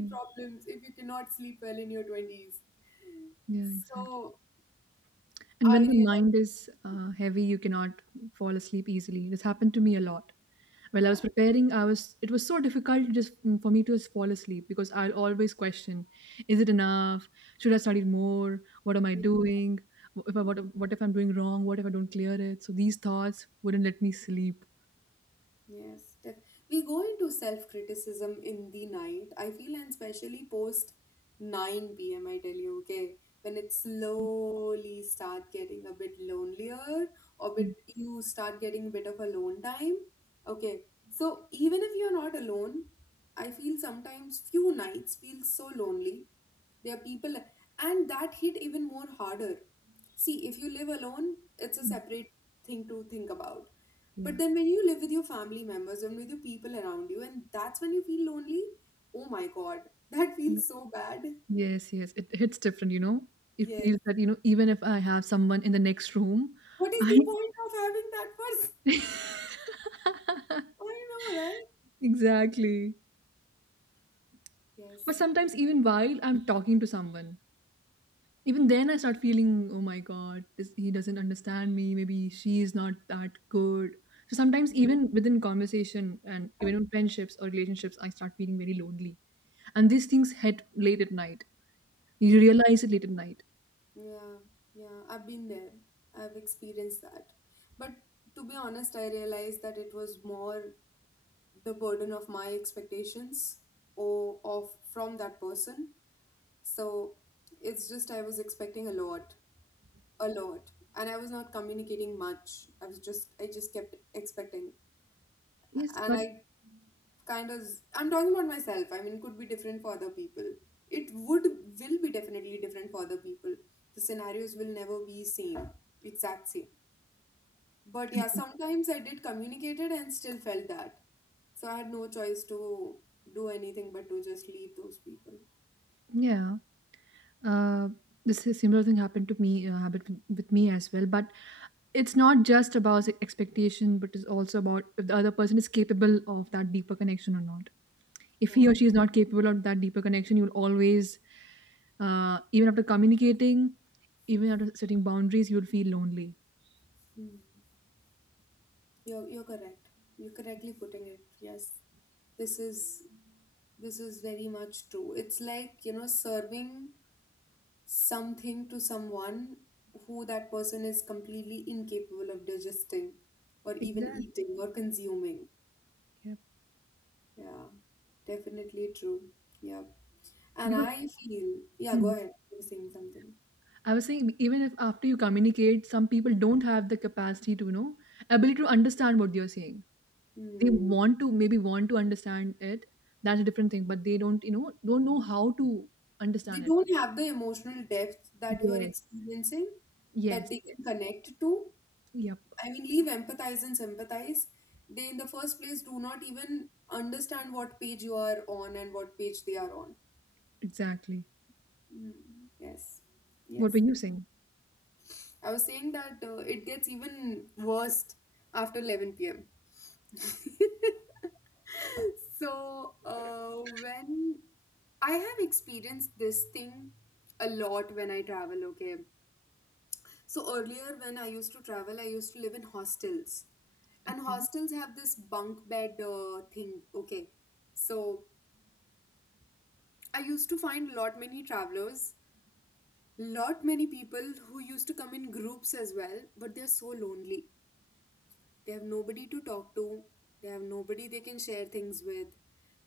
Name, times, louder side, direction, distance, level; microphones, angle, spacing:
voice 1, 0.0-2.5 3.0-3.3 3.9-4.4 5.6-6.2 11.0-11.2 19.1-19.3 20.3-20.5 25.7-30.9 31.4-33.2 33.4-40.1 40.5-40.9 41.2-42.9 43.4-46.3 46.8-47.5 47.8-49.7 50.2-52.3 52.6-53.7 54.2-58.8 59.1-61.4 63.6-64.0 66.8-68.7 70.8-71.7 74.8-75.0 84.7-85.0 86.6-86.8 92.4-92.6 94.0-94.5 94.7-95.8 96.1-97.2 97.8-98.0 98.4-100.8 101.5-103.5 104.0-105.9 106.8-107.1 107.6-109.3 110.2-110.6 110.9-114.7 115.8-116.4 117.3-120.6 120.9-123.6 124.0-125.7 126.0-126.7 127.9-131.0 131.6-133.0 133.3-135.4 148.5-148.6 157.2-157.6 159.1-159.8 160.2-161.7 162.4-163.1 163.8-166.9 167.9-169.6 169.9-173.2 173.6-175.5 177.4-177.8 178.3-179.3 179.6-179.9 180.6-183.4 190.4-191.0 196.4-199.8 200.3-201.7 202.6-204.4 204.9-210.0 211.9-212.8 213.5-214.0 215.1-218.0 218.5-219.5 219.8-221.3 221.7-224.4 225.0-226.9 227.4-229.1 230.0-233.4 234.1-237.3 237.9-238.3 240.1-242.0 243.2-247.5 248.7-250.1 250.4-252.3, left 1 dB, 15° left, 2.6 m, -36 dB
voice 2, 3.5-4.1 5.6-6.5 6.8-10.2 10.9-17.3 17.6-19.8 20.3-23.3 23.6-24.6 34.2-34.3 37.6-37.7 51.8-52.0 54.2-54.4 60.5-60.6 61.5-63.3 63.6-66.6 67.0-67.3 68.9-70.7 71.2-71.6 72.0-72.9 75.1-77.4 78.5-84.0 84.3-89.1 89.7-91.4 92.2-93.3 115.7-116.2 128.1-128.2 136.1-136.6 137.4-137.9 138.2-141.7 141.9-147.6 148.4-151.2 152.0-153.7 154.3-156.3 173.9-174.2 176.2-176.4 180.6-180.9 181.9-182.1 183.8-188.0 188.3-189.8 190.6-192.8 193.2-195.9 196.2-196.7 198.6-198.9 200.1-200.4 202.1-202.4 210.6-211.2 213.6-214.2 223.2-223.3 234.3-234.4, right 1 dB, 65° right, 1.5 m, -27 dB
head